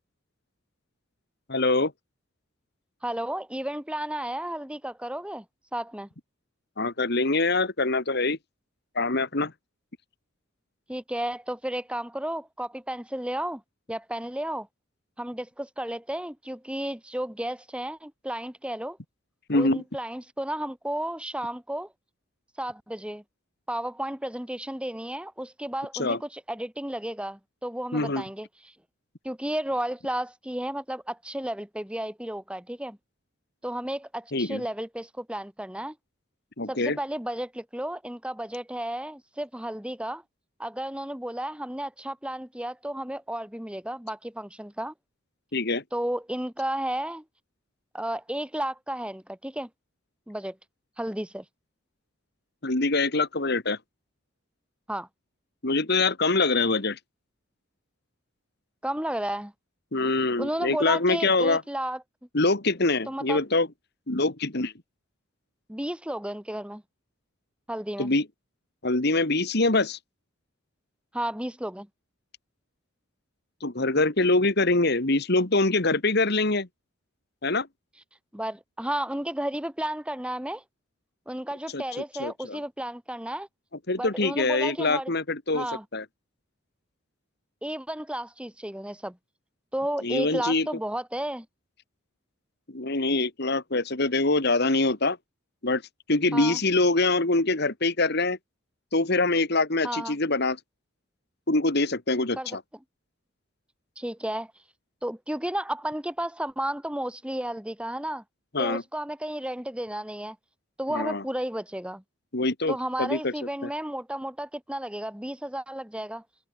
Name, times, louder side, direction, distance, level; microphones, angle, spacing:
voice 1, 1.5-1.9 6.8-8.4 9.0-9.5 19.5-19.8 26.0-26.2 27.9-28.2 34.3-34.6 36.6-37.0 45.5-45.8 52.6-53.8 55.6-57.0 59.9-61.6 62.3-63.7 64.1-64.7 68.0-68.2 68.8-70.0 73.6-76.7 77.4-77.7 81.7-81.8 82.2-82.6 83.9-85.7 85.9-86.0 90.0-90.7 92.7-95.2 95.6-95.8 96.1-98.4 98.9-100.6 101.5-102.6 108.5-108.8 110.9-111.2 112.3-113.3, left 2 dB, 55° left, 2.1 m, -24 dB
voice 2, 3.0-5.5 5.7-6.1 10.9-13.6 13.9-14.7 15.2-19.0 19.5-21.9 22.6-23.2 23.7-28.7 29.2-33.0 33.6-36.0 36.7-40.2 40.6-44.9 45.9-47.2 47.9-49.7 50.3-50.6 51.0-51.4 54.9-55.1 58.8-59.5 60.4-62.0 63.1-63.4 65.7-66.8 67.7-68.1 71.1-71.9 78.3-80.6 81.3-83.5 84.0-85.1 85.5-85.9 87.6-89.2 89.7-91.5 96.3-96.6 99.8-100.2 102.4-102.6 104.0-104.5 105.0-108.2 108.6-110.4 110.8-112.0 112.7-116.2, right 1 dB, 5° right, 1.9 m, -33 dB
head